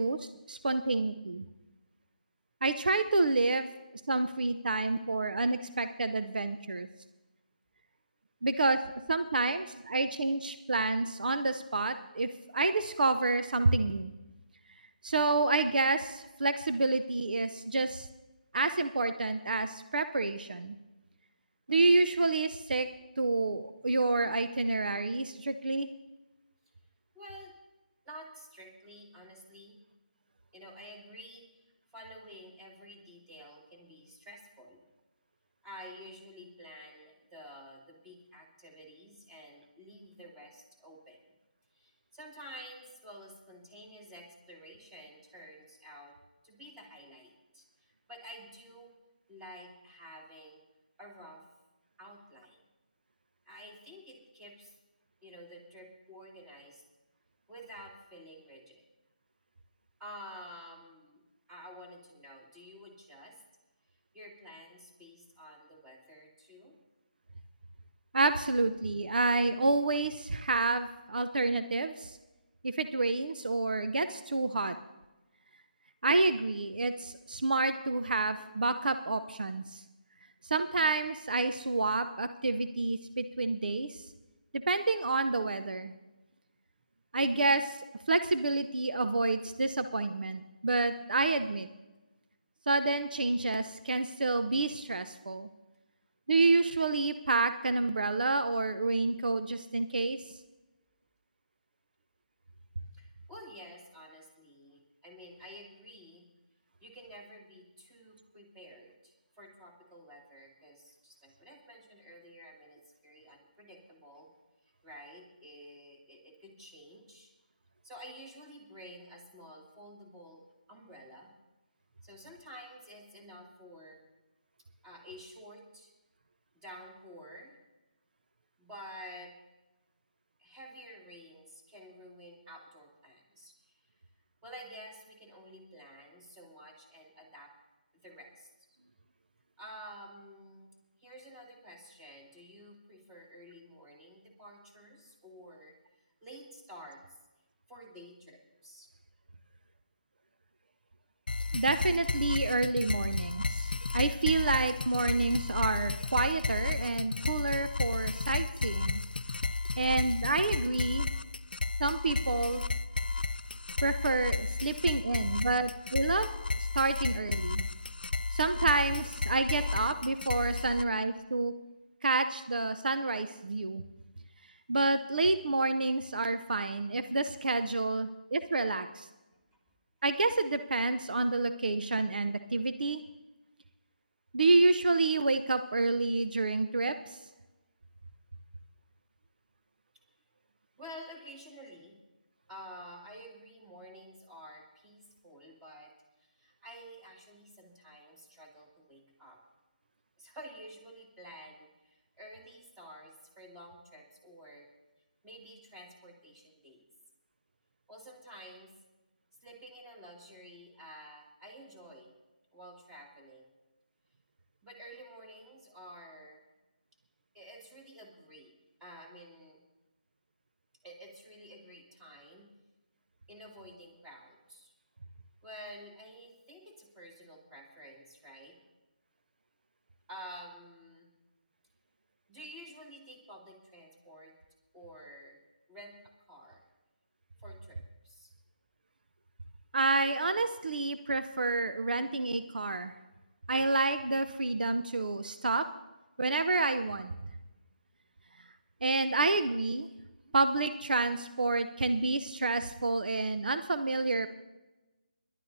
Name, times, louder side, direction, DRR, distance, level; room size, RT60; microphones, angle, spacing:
voice 1, 0.0-1.4 2.6-3.7 4.1-6.9 8.4-8.8 9.1-14.1 15.0-18.1 18.5-20.8 21.7-22.9 23.2-25.9 68.1-72.2 72.6-74.8 76.0-79.8 80.4-84.1 84.7-85.9 87.1-87.8 88.1-91.7 92.7-95.5 96.3-100.4 151.5-159.0 159.8-161.1 161.8-162.6 163.8-166.3 166.6-167.7 168.3-171.5 172.0-173.8 174.7-179.1 180.0-183.0 184.3-187.2 239.7-242.9 243.5-245.7 246.2-247.1 248.8-249.9 250.3-254.3, right 3 dB, 70° right, 10 dB, 0.7 m, -29 dB
voice 2, 27.1-27.5 28.0-29.8 30.5-34.8 35.6-41.2 41.7-46.2 46.4-48.9 49.3-50.6 51.0-51.4 52.0-52.6 53.5-54.7 55.2-56.8 57.5-58.8 60.0-63.4 64.1-66.7 102.9-106.3 106.8-114.3 114.8-117.3 117.8-121.3 122.0-124.0 124.8-125.9 126.5-127.6 128.6-129.3 130.4-133.8 134.4-137.5 137.9-138.5 139.6-140.7 141.0-145.7 146.2-147.0 147.7-148.9 190.8-192.0 192.5-195.9 196.2-199.4 200.2-204.7 205.2-206.8 207.9-208.7 209.4-212.1 212.5-213.5 214.6-216.4 217.3-218.5 218.8-219.6 220.8-222.5 223.3-224.7 225.4-228.5 230.1-231.1 232.3-234.3 234.7-235.4 235.7-236.6 237.4-238.3, equal, 10° right, -1 dB, 2.3 m, -50 dB
sound 1, 151.3-170.8, left 3 dB, 80° left, 0.5 m, -33 dB
27.5 x 11.5 x 2.7 m, 1.1 s
figure-of-eight pair, 155°, 5 cm